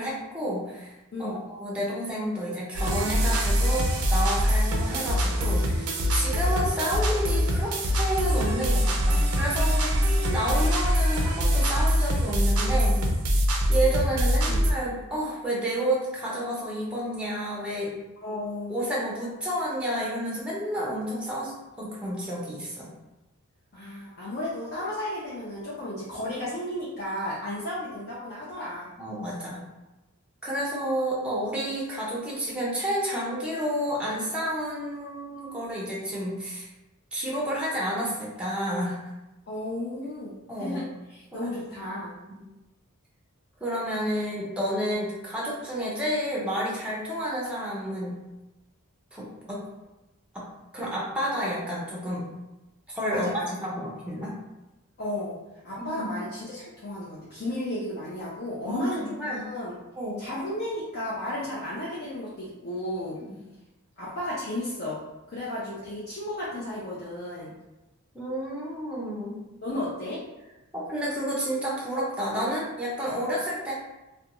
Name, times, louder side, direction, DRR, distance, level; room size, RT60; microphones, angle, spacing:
voice 1, 0.0-0.9 1.2-10.0 10.3-13.0 13.7-17.9 18.7-22.9 29.0-29.6 30.4-36.7 37.1-39.0 40.5-40.8 41.3-41.5 42.3-42.4 43.6-48.2 49.1-49.6 50.3-50.4 50.7-52.3 52.9-54.3 55.8-56.1 58.7-59.4 60.0-60.2 63.3-63.4 68.1-69.4 70.7-73.7, equal, 5° right, -5 dB, 0.5 m, -30 dB
voice 2, 1.1-1.4 14.5-14.6 18.2-18.8 23.7-28.9 39.5-42.1 53.1-53.6 55.0-55.4 55.6-59.8 60.2-63.2 64.0-65.0 65.3-67.5 69.6-70.2, left 1 dB, 45° left, -8 dB, 0.5 m, -33 dB
sound 1, 2.7-14.7, equal, 75° right, 0.4 m, -24 dB
2.5 x 2.2 x 2.9 m, 1.0 s
head